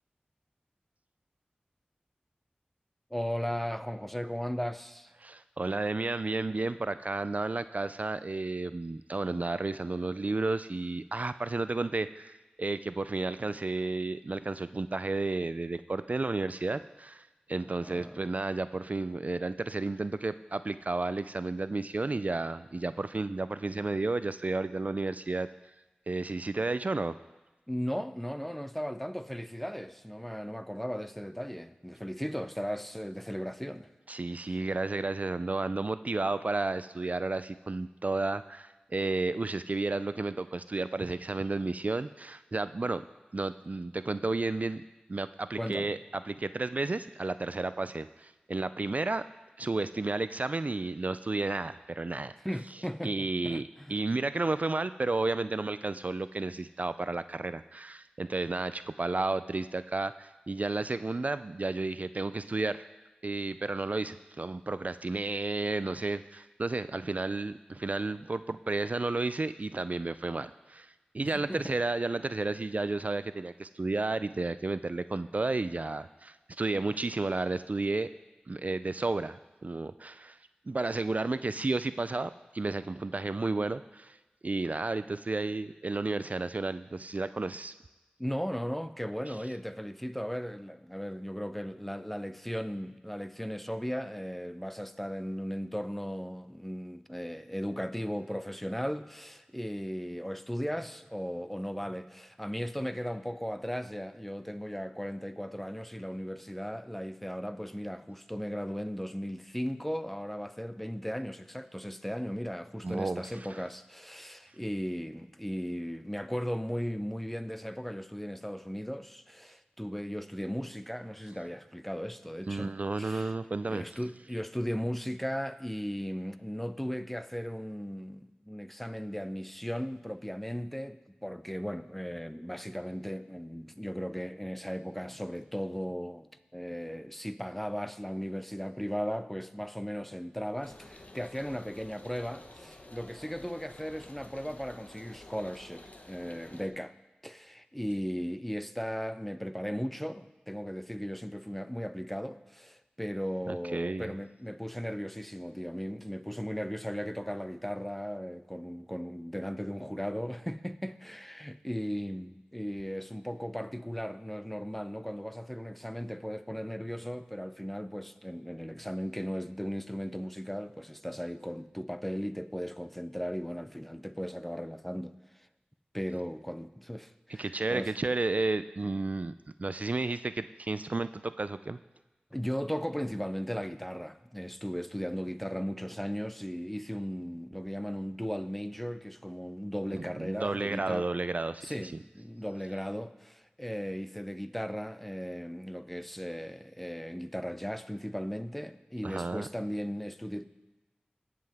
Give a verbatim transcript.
Hola Juan José, ¿cómo andas? Hola Demian, bien, bien, por acá andaba en la casa, eh, ah, bueno, andaba revisando unos libros y, ah, parce, no te conté eh, que por fin alcancé, me alcanzó el puntaje de, de, de corte en la universidad, entonces pues Ah, nada, ya por fin, era el tercer intento que aplicaba al examen de admisión y ya, y ya por fin, ya por fin se me dio, ya estoy ahorita en la universidad. Eh, ¿sí, sí te había dicho o no? no, no, no, no estaba al tanto. Felicidades, no me, no me acordaba de este detalle. Te felicito, estarás eh, de celebración. Sí, sí, gracias, gracias. Ando, ando motivado para estudiar ahora sí con toda. Eh, uy, es que vieras lo que me tocó estudiar para ese examen de admisión. O sea, bueno, no mm, te cuento bien, bien. Me ap- Cuéntame. apliqué, apliqué tres veces, a la tercera pasé. En la primera subestimé al examen y no estudié nada, pero nada. Y, y mira que no me fue mal, pero obviamente no me alcanzó lo que necesitaba para la carrera. Entonces, nada, chico palado, triste acá. Y ya en la segunda, ya yo dije, tengo que estudiar, y- pero no lo hice. No, procrastiné, no sé, no sé. Al final, al final por, por pereza no lo hice y también me fue mal. Y ya en la tercera, ya en la tercera sí, ya yo sabía que tenía que estudiar y tenía que meterle con toda y ya estudié muchísimo, la verdad, estudié eh, de sobra. Como para asegurarme que sí o sí pasaba y me saqué un puntaje muy bueno. Y nada, ahorita estoy ahí en la Universidad Nacional, no sé si la conoces. No, no, no, qué bueno, oye, te felicito. A ver, la- a ver, yo creo que la, la lección, la lección es obvia. Eh, vas a estar en un entorno mm, eh, educativo, profesional, y o estudias o, o no vale. A mí esto me queda un poco atrás ya. Yo tengo ya cuarenta y cuatro años y la universidad la hice ahora, pues mira, justo me gradué en dos mil cinco, ahora va a ser veinte años exactos este año, mira, justo en Oh, estas épocas. Y, y me acuerdo muy, muy bien de esa época. Yo estudié en Estados Unidos, tuve, yo estudié música, no sé si te había explicado esto, de hecho. no, no, no, no, cuéntame. Estu- yo estudié música y no tuve que hacer un, un examen de admisión propiamente, porque, bueno, eh, básicamente mm, yo creo que en esa época, sobre todo, eh, si pagabas la universidad privada, pues más o menos entrabas, te hacían una pequeña prueba. Lo que sí que tuve que hacer es una prueba para conseguir scholarship, eh, beca. Y, y esta me preparé mucho, tengo que decir que yo siempre fui muy aplicado, Ok. pero, pero me, me puse nerviosísimo, tío. A mí me puse muy nervioso, había que tocar la guitarra eh, con un- con un- delante de un jurado. Y, y es un poco particular, no es normal, ¿no? Cuando vas a hacer un examen te puedes poner nervioso, pero al final, pues en, en el examen que no es de un instrumento musical, pues estás ahí con tu papel y te puedes concentrar y bueno, al final te puedes acabar relajando. Pero cuando... Y qué chévere, qué ¿sabes? chévere. Eh, mm, no sé si me dijiste que, qué instrumento tocas o qué. Yo toco principalmente la guitarra. Estuve estudiando guitarra muchos años y hice un, lo que llaman un dual major, que es como un doble carrera de Doble grado, guitarra. doble grado, sí, sí, sí. Sí, doble grado. Eh, hice de guitarra, eh, lo que es eh, eh, guitarra jazz principalmente, y después Ajá. también estudié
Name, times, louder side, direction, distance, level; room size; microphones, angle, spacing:
voice 1, 3.1-5.1 17.8-18.2 27.7-33.9 34.5-34.6 45.5-46.0 52.4-54.0 71.2-71.8 88.2-123.4 123.7-146.9 147.2-175.1 175.9-177.9 182.3-191.1 191.6-200.5, equal, 5° left, 0.6 m, -37 dB
voice 2, 5.2-17.2 17.5-25.5 26.1-27.1 34.1-43.0 43.3-44.8 45.1-49.2 49.6-52.3 53.0-62.9 63.2-70.9 71.1-78.1 78.5-80.4 80.7-84.2 84.4-87.7 112.8-113.2 113.5-113.6 122.5-123.9 153.5-154.1 177.4-179.3 179.6-181.8 189.9-191.7 199.0-199.5, right 3 dB, 50° right, 0.3 m, -32 dB
sound 1, 140.6-146.7, left 2 dB, 55° left, 1.1 m, -51 dB
18.5 x 7.6 x 3.5 m
wide cardioid pair, 40°, 3 cm